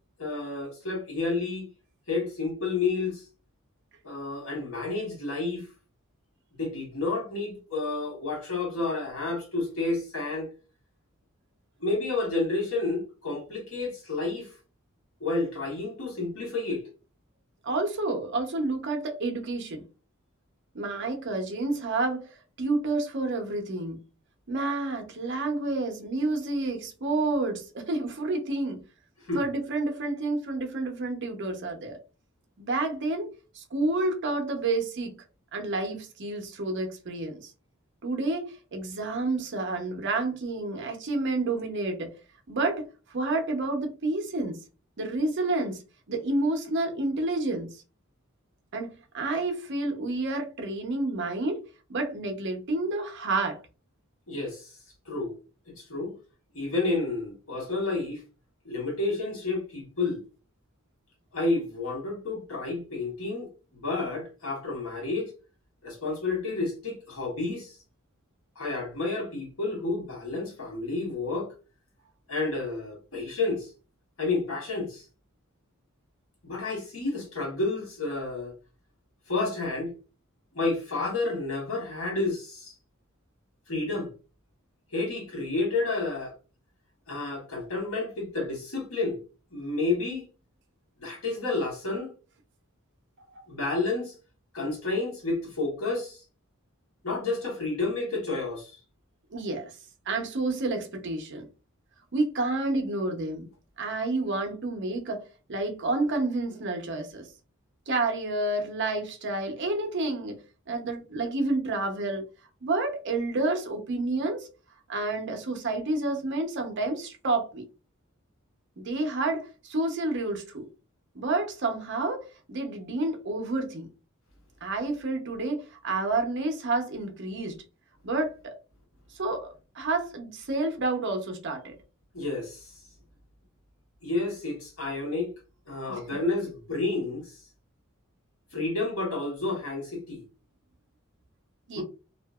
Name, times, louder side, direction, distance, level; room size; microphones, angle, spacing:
voice 1, 0.2-1.6 2.1-3.2 4.0-5.7 6.5-10.5 11.8-14.5 15.2-16.8 29.2-29.4 54.3-54.7 55.1-55.4 55.7-56.1 56.5-58.2 58.6-60.2 61.3-65.3 65.8-67.8 68.6-71.5 72.3-73.7 74.2-75.0 76.4-78.5 79.3-79.9 80.5-82.7 83.7-84.1 84.9-86.3 87.1-89.2 89.5-90.3 91.0-92.1 93.5-94.1 94.5-96.2 97.0-98.8 132.1-132.7 134.0-135.3 135.7-137.4 138.5-140.2 141.7-141.8, left 3 dB, 75° left, 1.3 m, -30 dB
voice 2, 17.6-19.8 20.7-22.3 22.6-24.0 24.5-28.8 29.3-32.0 32.6-33.3 33.5-35.1 35.5-37.5 38.0-42.1 42.5-44.6 45.0-45.8 46.1-47.8 48.7-51.6 51.9-53.6 93.3-93.4 99.3-99.8 100.1-101.5 102.1-103.5 103.8-105.2 105.5-107.3 107.9-110.4 110.7-112.2 112.6-114.5 114.9-117.7 118.8-120.7 121.1-123.9 124.6-127.6 128.0-128.5 129.1-131.8 135.9-136.2 141.7-141.8, right 2 dB, 60° right, 0.7 m, -29 dB
2.7 x 2.5 x 2.3 m
head